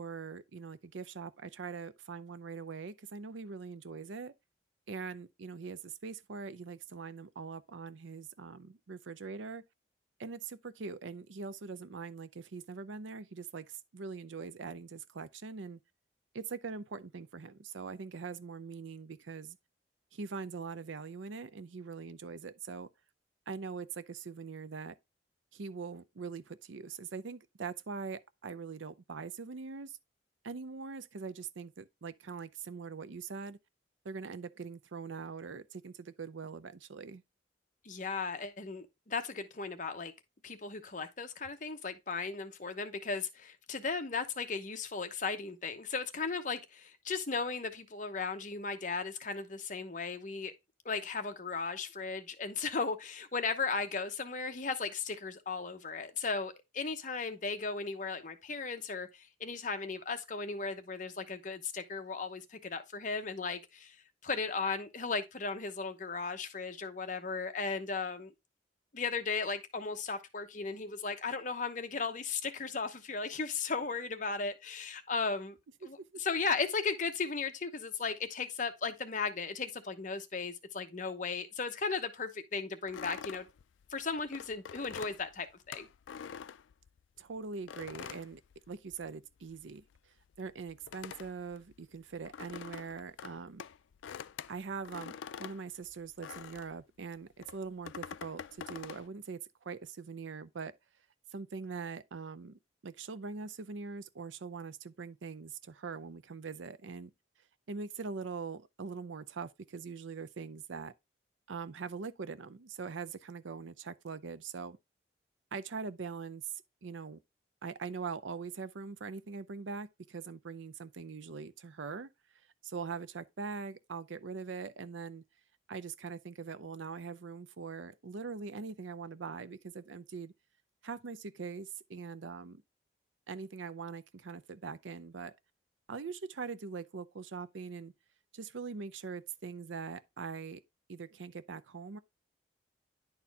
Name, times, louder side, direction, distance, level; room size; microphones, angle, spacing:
voice 1, 0.0-4.3 4.9-9.6 10.2-15.8 16.3-19.6 20.1-22.9 23.5-25.0 25.5-29.9 30.4-33.6 34.0-37.2 75.8-76.2 87.2-88.4 88.7-89.8 90.4-93.7 94.5-100.7 101.3-107.1 107.7-110.9 111.5-114.8 115.5-116.5 116.8-117.2 117.6-122.1 122.6-125.2 125.7-130.3 130.8-132.6 133.3-135.3 135.9-137.9 138.3-140.6 140.9-142.0, right 5 dB, 85° right, 0.6 m, -42 dB
voice 2, 37.8-40.1 40.4-50.5 50.8-68.3 68.9-75.6 75.8-83.5 83.9-85.9, left 4 dB, 40° left, 0.9 m, -36 dB
sound 1, 82.9-87.2 87.7-89.2 89.4-96.8 97.4-99.1, left 7 dB, 85° left, 0.4 m, -46 dB
10.5 x 4.3 x 3.4 m
head